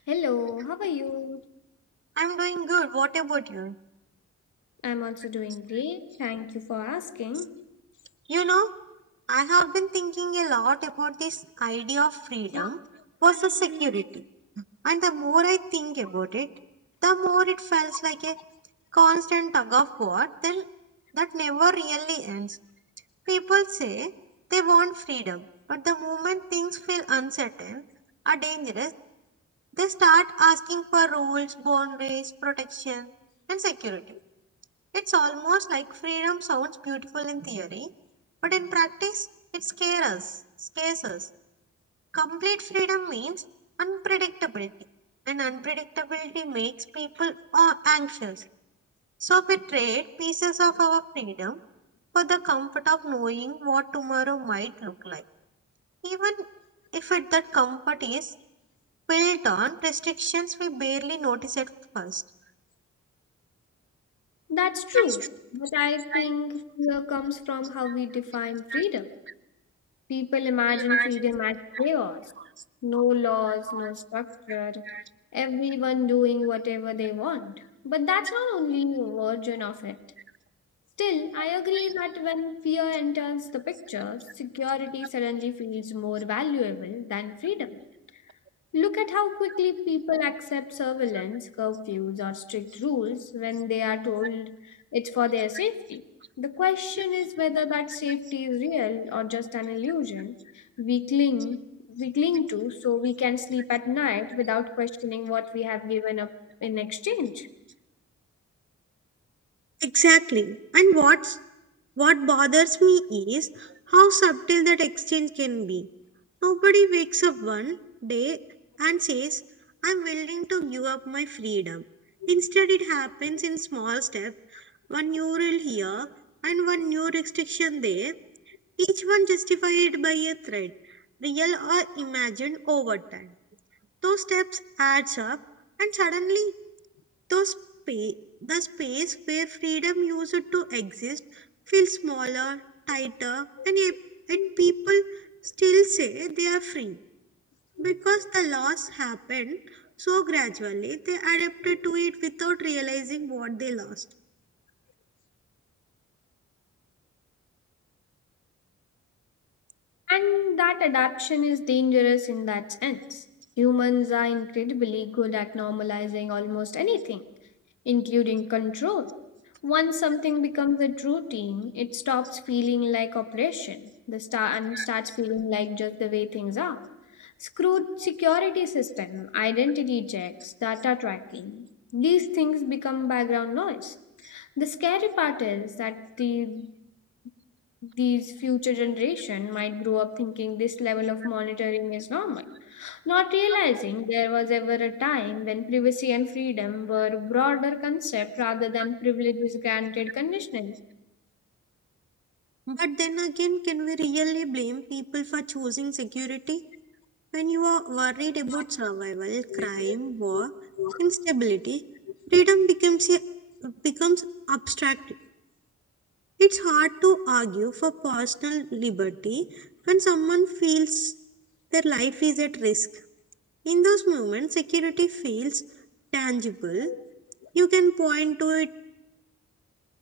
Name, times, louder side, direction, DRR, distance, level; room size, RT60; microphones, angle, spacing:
voice 1, 0.0-1.4 4.8-7.5 12.5-12.7 64.5-65.2 65.5-69.1 70.1-72.2 72.8-74.8 75.3-77.5 77.8-80.0 81.0-87.8 88.7-94.6 94.9-96.0 96.4-100.4 100.8-101.6 101.9-106.3 106.6-107.5 143.6-143.7 144.3-144.5 147.8-147.9 151.6-151.7 160.1-163.2 163.6-167.2 167.9-169.1 169.6-176.8 177.2-181.7 181.9-183.9 184.2-186.7 187.8-192.4 192.7-200.8 208.5-208.6 209.5-209.9 210.3-210.4 210.8-211.0 226.8-227.0 227.4-227.5, left 8 dB, 85° left, 14 dB, 1.3 m, -27 dB
voice 2, 2.2-3.7 8.3-8.7 9.3-12.8 13.2-14.2 14.8-16.5 17.0-18.4 18.9-20.7 21.1-22.6 23.3-24.1 24.5-27.8 28.3-28.9 29.8-33.1 33.5-34.0 34.9-37.9 38.4-39.3 39.5-40.4 40.8-41.3 42.1-43.4 43.8-44.7 45.3-48.4 49.2-51.6 52.1-55.2 56.0-56.4 56.9-58.3 59.1-61.7 61.9-62.2 64.9-65.0 66.1-66.3 67.8-67.9 68.7-68.8 70.7-71.1 71.7-71.8 73.7-73.9 74.8-75.0 81.7-81.9 109.8-111.4 112.0-115.9 116.4-118.4 118.8-119.4 119.8-121.8 122.3-124.6 124.9-126.1 126.4-128.1 128.8-130.7 131.2-133.3 134.0-134.5 134.8-135.4 135.8-136.5 137.3-137.5 137.9-138.1 138.5-142.6 142.9-144.0 144.3-145.0 145.6-147.0 147.8-149.6 150.0-154.0 174.7-174.9 202.7-206.6 207.3-210.5 211.0-211.8 212.3-213.2 213.6-214.2 214.5-215.0 216.4-221.1 221.7-222.9 223.6-225.6 226.1-226.9 227.5-228.7, right 5 dB, 40° right, 17 dB, 1.0 m, -24 dB
27.5 x 26.0 x 6.5 m, 0.93 s
cardioid pair, 55°, 30 cm